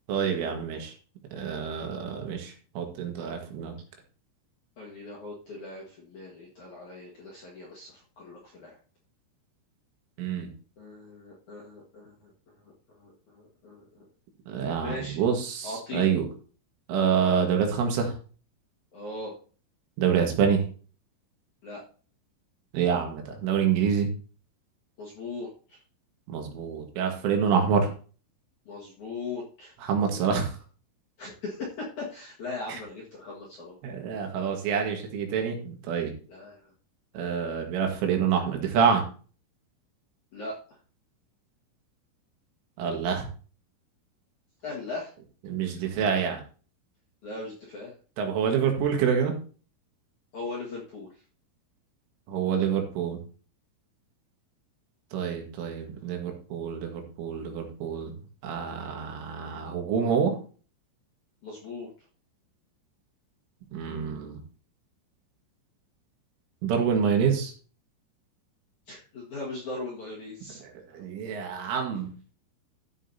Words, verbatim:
طيب يا عم ماشي، آه ماشي، حط انت لاعب في دماغك. قال لي احط لاعب في دماغي، اتقل عليا كده ثانية بس افكر لك في لاعب. امم يعني ماشي. بص، اعطيني. ايوه. آه دوريات خمسة. اه. دوري اسباني. لا. ايه يا عم ده، دوري انجليزي. مظبوط. مظبوط، بيلعب في فريق لونه احمر. مظبوط. محمد صلاح. لا يا عم، انا جبت محمد صلاح. آه خلاص يعني مش هتيجي تاني، طيب. لا يا عم. آه بيلعب في فريق لونه احمر، دفاع. لا. الله. لا. مش دفاع يعني. لا مش دفاع. طب هو ليفربول كده كده. هو ليفربول. هو ليفربول. طيب طيب، ليفربول ليفربول ليفربول، آه هجوم هو. مظبوط. مم. داروين مايونيز. ده مش داروين مايونيز. يا عم.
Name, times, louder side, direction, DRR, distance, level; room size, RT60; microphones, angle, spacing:
voice 1, 0.1-0.9 1.3-3.8 10.2-10.5 14.5-16.3 16.9-18.1 20.0-20.6 22.7-24.1 26.3-27.9 29.8-30.6 32.7-32.8 33.8-36.1 37.2-39.1 42.8-43.3 45.5-46.4 48.2-49.3 52.3-53.2 55.1-58.1 58.4-60.3 63.7-64.4 66.6-67.5 70.6-72.1, right 7 dB, 75° right, 3 dB, 4.0 m, -27 dB
voice 2, 4.8-8.8 10.8-12.3 13.0-14.0 14.8-15.2 15.6-16.1 18.9-19.3 21.6-21.8 25.0-25.8 28.7-29.7 31.2-31.7 32.0-33.8 36.3-36.7 40.3-40.6 44.6-45.1 45.7-46.1 47.2-47.9 50.3-51.1 61.4-61.9 68.9-70.6, left 3 dB, 55° left, -3 dB, 2.2 m, -39 dB
13.5 x 7.3 x 2.8 m, 0.39 s
omnidirectional pair, 5.9 m